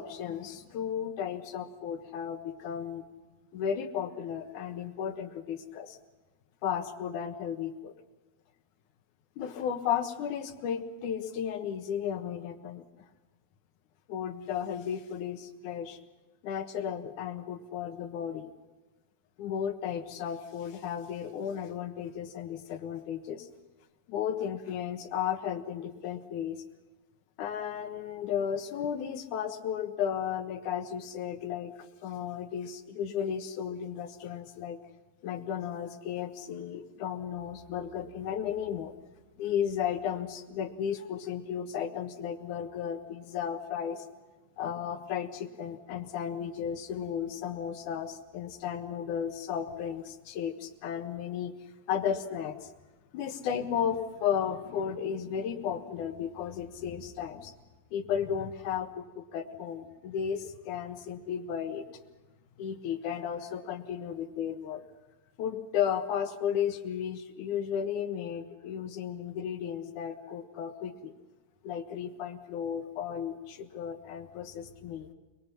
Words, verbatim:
Options, two types of food have become very popular and important to discuss: fast food and healthy food. The fo- fast food is quick, tasty, and easily available. Food, uh, healthy food is fresh, natural, and good for the body. Both types of food have their own advantages and disadvantages. Both influence our health in different ways. And uh, so these fast food, uh, like as you said, like uh, it is usually sold in restaurants like McDonald's, K F C, Domino's, Burger King, and many more. These items, like these foods, includes items like burger, pizza, fries, uh, fried chicken, and sandwiches, rolls, samosas, instant noodles, soft drinks, chips, and many other snacks. This type of uh, food is very popular because it saves times. People don't have to cook at home. They can simply buy it, eat it, and also continue with their work. Food, uh, fast food is us- usually made using ingredients that cook uh, quickly, like refined flour, oil, sugar, and processed meat.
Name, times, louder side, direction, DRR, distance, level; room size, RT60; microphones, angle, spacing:
voice 1, 0.0-3.0 3.5-6.0 6.6-7.9 9.4-12.8 14.1-16.0 16.4-18.5 19.4-23.5 24.1-26.6 27.4-31.7 32.0-34.8 35.2-38.9 39.4-44.0 44.6-51.5 51.9-52.7 53.1-57.5 57.9-61.9 62.6-64.8 65.4-71.1 71.6-75.1, left 8 dB, 65° left, 6 dB, 2.7 m, -34 dB
29.5 x 21.0 x 5.8 m, 1.2 s
omnidirectional pair, 4.1 m